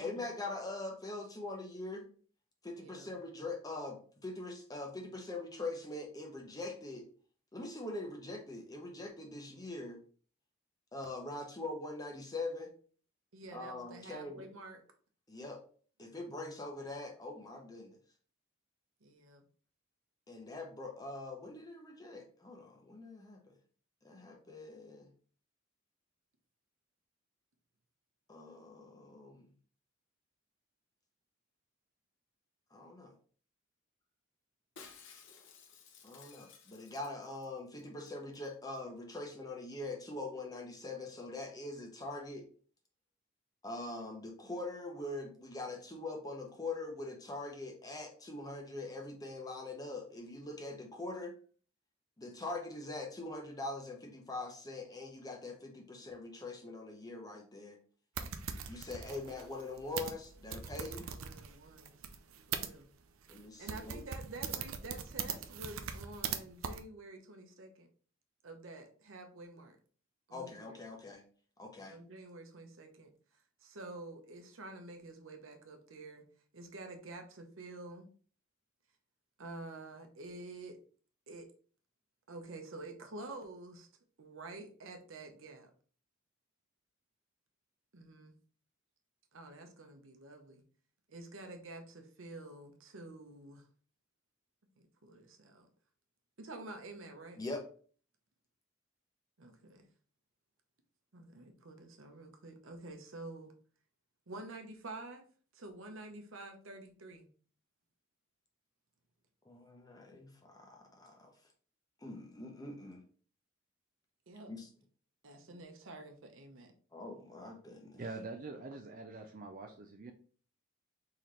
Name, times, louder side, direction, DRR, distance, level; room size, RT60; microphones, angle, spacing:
voice 1, 0.0-2.0 2.6-7.0 7.5-10.0 10.9-12.7 13.5-14.5 15.3-15.6 16.0-17.9 20.3-23.4 24.0-25.0 28.3-29.5 32.7-33.1 36.0-42.4 43.6-51.3 52.2-57.8 58.7-61.0 63.3-64.0 70.3-71.2 71.6-71.9 97.4-97.6 109.5-111.3 112.0-113.0 114.5-114.7 116.9-118.0, left 2 dB, 20° left, 2 dB, 0.9 m, -43 dB
voice 2, 2.7-3.1 13.3-14.8 16.0-16.6 19.0-19.4 60.8-62.0 62.5-62.9 63.6-67.9 68.4-69.8 70.3-70.8 71.9-73.1 73.6-76.2 76.5-78.1 79.4-80.8 81.3-81.5 82.3-83.9 84.2-85.7 87.9-88.3 89.3-90.6 91.1-93.7 95.0-95.7 96.4-97.4 99.4-99.9 101.1-103.5 104.3-105.2 105.5-107.3 114.3-114.5 115.2-116.7, right 2 dB, 70° right, 5 dB, 0.9 m, -49 dB
Shatter, 34.8-37.5 37.8-37.9 38.1-38.5 38.7-38.8, left 5 dB, 60° left, 0.8 m, -56 dB
sound 1, 58.2-62.7 63.3-63.4 63.7-66.4 66.6-66.8, right 7 dB, 90° right, 0.5 m, -41 dB
voice 3, 118.0-120.1, right 3 dB, 40° right, 3 dB, 0.5 m, -44 dB
4.2 x 3.8 x 3.2 m, 0.42 s
head